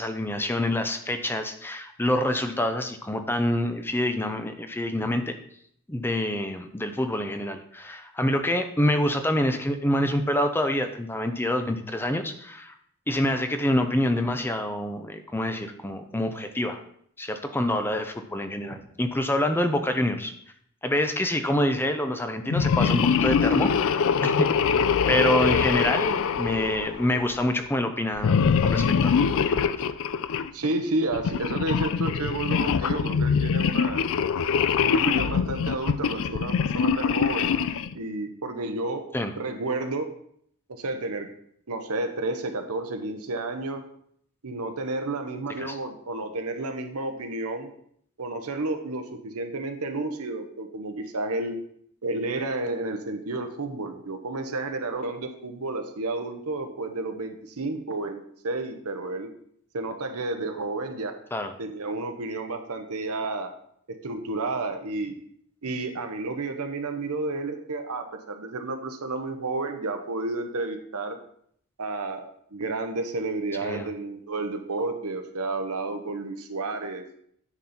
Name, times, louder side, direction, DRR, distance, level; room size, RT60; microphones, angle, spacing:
voice 1, 0.0-5.4 5.9-12.8 13.1-16.8 17.2-20.3 20.8-24.5 25.1-29.7 39.1-39.3 45.6-45.7 61.3-61.5 73.6-73.9, left 1 dB, 10° left, 7 dB, 0.5 m, -26 dB
sound 1, 22.5-27.3 28.2-30.5 31.1-37.9, left 6 dB, 60° left, 0.4 m, -23 dB
voice 2, 30.5-34.0 34.8-37.5 37.9-39.1 39.4-40.1 40.7-41.3 41.7-43.8 44.4-47.7 48.2-51.6 52.0-59.3 59.7-61.1 61.6-63.5 63.9-65.2 65.6-71.2 71.8-77.0, right 2 dB, 80° right, 6 dB, 1.0 m, -31 dB
9.8 x 4.2 x 4.3 m, 0.66 s
head